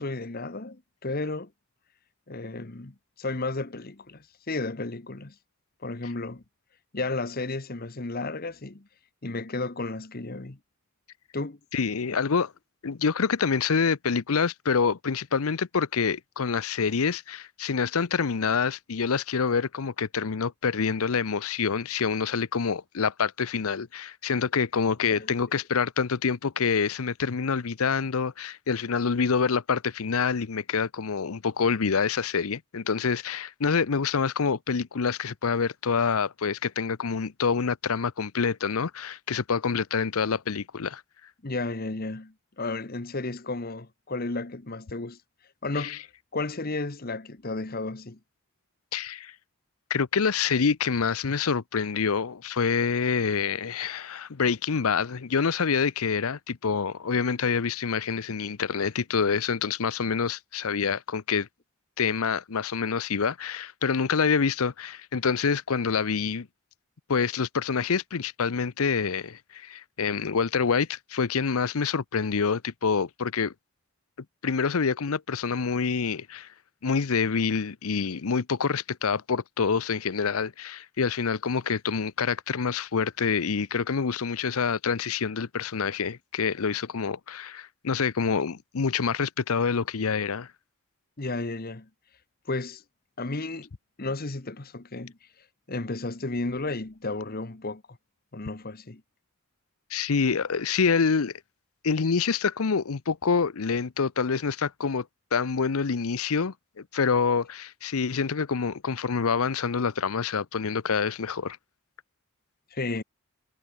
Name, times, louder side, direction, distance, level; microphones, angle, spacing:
voice 1, 0.0-1.5 2.3-5.3 5.8-6.4 6.9-8.9 9.2-10.6 11.3-11.6 25.0-25.3 41.4-45.2 45.6-46.0 46.3-48.2 91.2-91.9 92.5-92.8 93.2-93.7 94.0-95.1 95.7-98.0 98.3-99.0 112.7-113.0, left 2 dB, 45° left, 1.2 m, -33 dB
voice 2, 11.7-12.5 12.8-41.0 45.8-46.0 48.9-49.3 49.9-61.5 62.0-66.5 67.1-73.5 74.4-76.5 76.8-90.5 99.9-101.3 101.8-105.1 105.3-111.6, left 5 dB, 75° left, 0.7 m, -26 dB
head